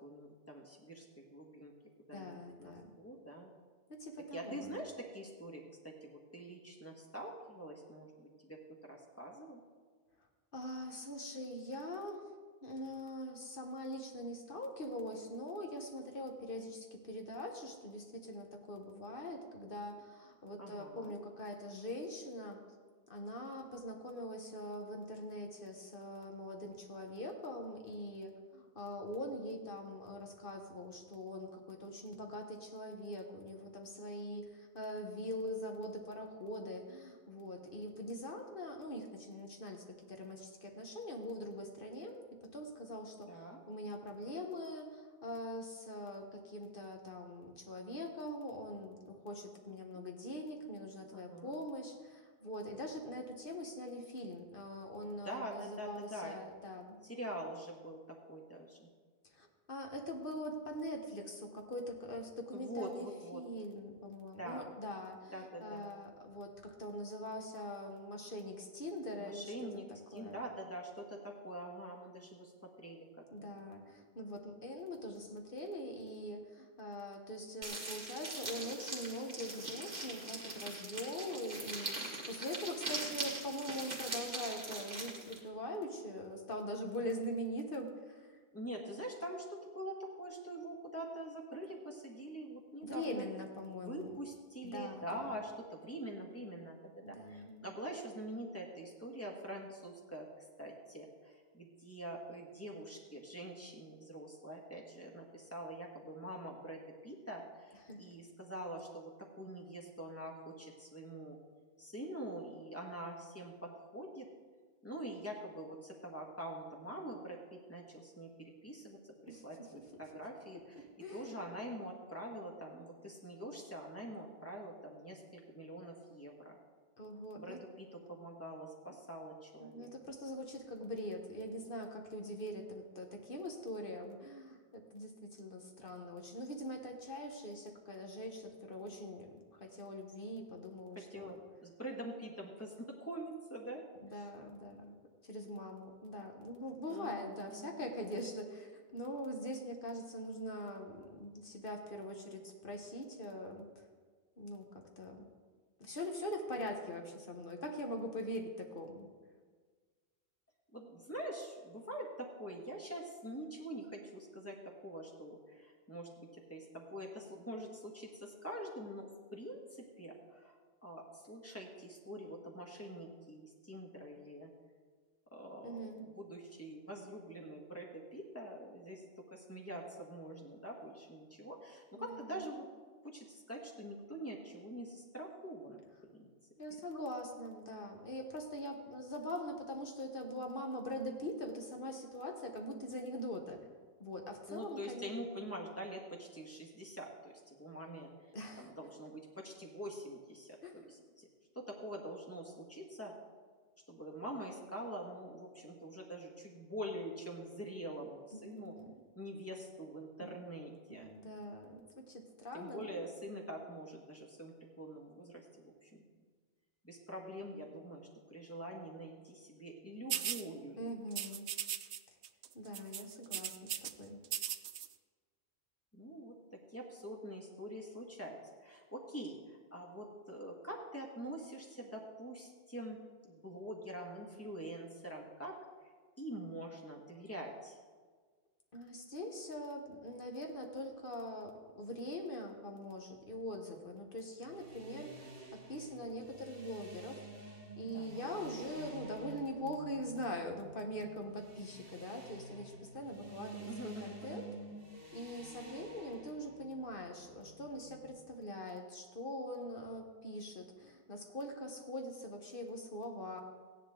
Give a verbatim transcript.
там сибирской глубинки куда-нибудь на Москву, да. Ну, типа такие. А ты знаешь такие истории, кстати, вот ты лично сталкивалась, может быть, тебе кто-то рассказывал? А, слушай, я э, сама лично не сталкивалась, но я смотрела периодически передачи, что действительно такое бывает, когда вот э, помню, Ага. какая-то женщина, она познакомилась э, в интернете с э, молодым человеком, и а, он ей там э, рассказывал, что он какой-то очень богатый человек, у него там свои э, виллы, заводы, пароходы, вот. И внезапно, ну, у них начи- начинались какие-то романтические отношения, он был в другой стране, и потом сказал, что у Так. меня проблемы э, с э, каким-то там человеком, он хочет от меня много денег, мне нужна твоя Ага. помощь. Вот. И даже на эту тему сняли фильм. Э, Он э, Да, да, да, да, назывался, да. да. Сериал уже был такой даже. А, это было по Netflix, какой-то э, Вот, документальный вот, вот. фильм, по-моему. Ну, Да, да. да, да, да. Э, Вот как-то он назывался «Мошенник с Тиндера» или что-то Мошенник, Стин, такое. да, да, да, что-то такое. Ага, мы даже его смотрели как-то. Да, ну вот, и, ну, мы тоже смотрели, и, э, то есть, э, получается, он очень многих женщин так вот развел, и после этого, кстати, по-моему, он продолжает э, жить припеваючи, стал даже более знаменитым. Нет, ты знаешь, там что-то было такое, что его куда-то закрыли, посадили, и вот недавно Временно, по-моему. выпустили, Да, да, да, что-то временно, временно, да-да-да. да. А была еще знаменитая эта история французская, кстати, где э, девушке, женщине взрослой, опять же, написала якобы мама Брэда Питта и сказала, что вот такую невесту она хочет своему сыну, и она всем подходит. Ну и якобы вот с этого аккаунта мамы Брэд Питт начал с ней переписываться, прислать свои фотографии, и тоже она ему отправила там, вот ты смеешься, она ему отправила там несколько миллионов евро. Вот. Брэду Питту помогала, спасала Ну, это человека. просто звучит как бред. Я не знаю, как люди верят вот э, таким историям. Это действительно странно очень. Ну, видимо, это отчаявшаяся какая-то женщина, которая очень хотела любви и подумала, что Хотела с Брэдом Питтом познакомиться, да? да, да, через маму. Да, ну, бу- бывает, да, Мгм. всякое, конечно. Но здесь, мне кажется, нужно себя в первую очередь спросить, э, ну, как-то, все ли, все ли в порядке вообще со мной? Как я могу поверить такому? Вот знаешь, бывает такое, я сейчас ничего не хочу сказать такого, что, может быть, это и с тобой, это слу- может случиться с каждым, но в принципе, а, слыша эти истории вот о мошеннике из Тиндера или а, Мгм. будущей возлюбленной Брэда Питта, здесь только смеяться можно, да, больше ничего, но как-то даже Да. вот хочется сказать, что никто ни от чего не застрахован, в Я принципе. согласна, да. И просто я забавно, потому что это была мама Брэда Питта, вот и сама ситуация, как будто из анекдота. Вот. А в Ну, то целом, есть ему, конечно, понимаешь, да, лет почти шестьдесят, то есть его маме там должно быть почти восемьдесят, то есть что такого должно случиться, чтобы мама искала, ну, в общем-то, уже даже чуть более чем зрелому сыну невесту в интернете. да, звучит Тем более странно. сын и так может даже в своем преклонном возрасте, в общем, без проблем, я думаю, что при желании найти себе любую. Мгм. Да, я согласна с тобой. Ну, вот такие абсурдные истории случаются. Окей, а вот э, как ты относишься, допустим, к блогерам, инфлюенсерам? Как им можно доверять? А Здесь, наверное, только время поможет и отзывы. Ну, то есть я, например, подписана на некоторых блогеров, и я Так. уже ну, довольно неплохо их знаю, ну, по меркам подписчика, да, то есть они же постоянно выкладывают свой контент, и со временем ты уже понимаешь, что он из себя представляет, что он э, пишет, насколько сходятся вообще его слова.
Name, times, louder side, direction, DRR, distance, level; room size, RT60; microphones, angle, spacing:
voice 1, 0.0-1.7 2.1-3.5 4.3-9.6 20.6-21.2 43.3-43.6 51.1-51.6 55.2-56.3 57.0-58.9 62.5-63.4 64.4-64.6 65.3-65.9 69.2-72.5 72.8-73.5 88.5-93.3 93.8-111.4 111.8-114.3 114.8-120.9 121.1-126.6 127.3-129.9 141.1-144.3 146.9-147.8 160.7-164.6 164.8-170.6 170.8-174.5 175.3-179.0 179.3-182.6 183.0-186.3 194.5-198.1 198.6-201.3 201.6-203.1 203.9-208.7 209.1-211.1 212.5-216.0 216.8-221.0 225.9-233.0 233.2-235.6 235.8-237.8 247.9-248.3 253.7-254.4, right 1 dB, 10° left, 0 dB, 1.6 m, -45 dB
voice 2, 2.1-2.9 3.9-4.8 10.5-12.3 12.6-22.6 23.1-57.0 59.3-63.1 63.3-69.5 70.1-70.4 73.3-81.9 82.2-88.4 92.8-94.2 94.6-95.4 97.0-97.6 107.9-108.0 119.3-119.4 121.0-121.3 127.0-127.6 129.6-141.4 144.0-144.9 145.2-153.7 154.4-155.3 155.8-159.1 175.6-176.1 182.0-182.5 186.6-193.6 194.0-195.1 198.3-198.7 200.6-200.9 208.3-208.9 210.2-210.3 210.9-213.1 220.8-221.5 222.5-224.2 238.7-245.1 245.5-247.2 247.8-254.5 255.1-263.4, equal, 50° left, 3 dB, 1.5 m, -43 dB
sound 1, 77.6-85.4, right 2 dB, 40° right, 2.1 m, -42 dB
sound 2, 220.1-220.4 221.1-222.0 222.2-222.5 222.7-223.9 224.2-224.9, right 10 dB, 75° right, 0.9 m, -38 dB
sound 3, 244.4-258.1, right 2 dB, 55° right, 1.9 m, -51 dB
15.5 x 10.5 x 3.8 m, 1.5 s
omnidirectional pair, 1.2 m